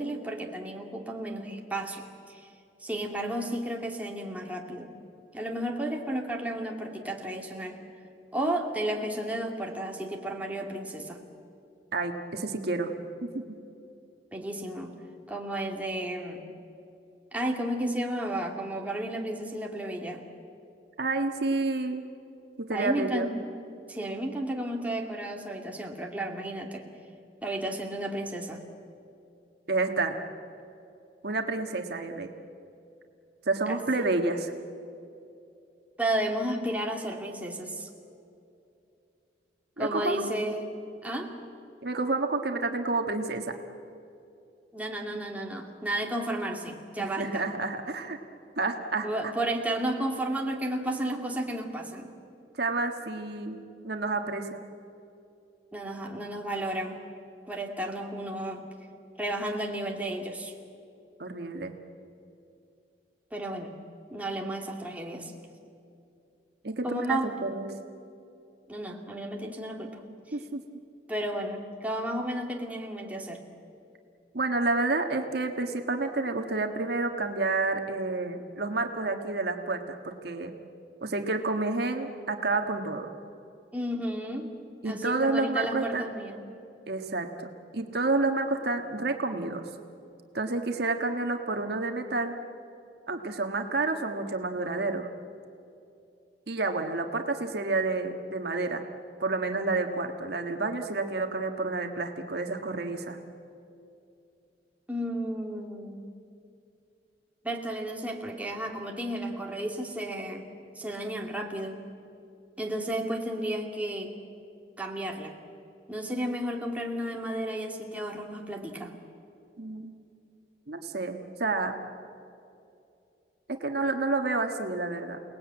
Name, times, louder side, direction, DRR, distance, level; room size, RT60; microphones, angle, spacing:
voice 1, 0.0-2.4 2.8-4.9 5.3-7.8 8.3-11.2 14.3-14.9 15.3-16.4 17.3-20.3 22.7-23.3 23.9-26.9 27.4-28.6 33.7-34.1 36.0-37.9 39.8-40.7 41.0-41.3 44.7-47.4 49.0-52.1 55.7-57.0 57.5-58.7 59.2-60.5 63.3-63.8 64.1-65.3 66.8-67.4 68.7-70.0 71.1-73.4 83.7-84.5 84.8-86.4 104.9-106.0 107.4-110.5 110.8-111.8 112.6-114.1 114.8-115.3 115.9-119.0, right 1 dB, 10° right, 0 dB, 2.3 m, -33 dB
voice 2, 11.9-12.9 13.2-13.4 21.0-22.0 22.6-23.3 29.7-30.2 31.2-32.3 33.5-34.5 39.8-40.2 41.8-43.5 47.0-48.2 48.6-49.3 52.6-54.6 61.2-61.7 66.6-67.7 70.3-70.6 74.3-80.5 81.0-83.1 84.8-86.1 86.9-89.6 90.3-92.3 93.1-95.1 96.5-98.8 99.2-103.2 119.6-120.0 120.7-121.8 123.6-125.2, right 3 dB, 65° right, 4 dB, 1.6 m, -29 dB
29.0 x 19.0 x 8.8 m, 2.6 s
head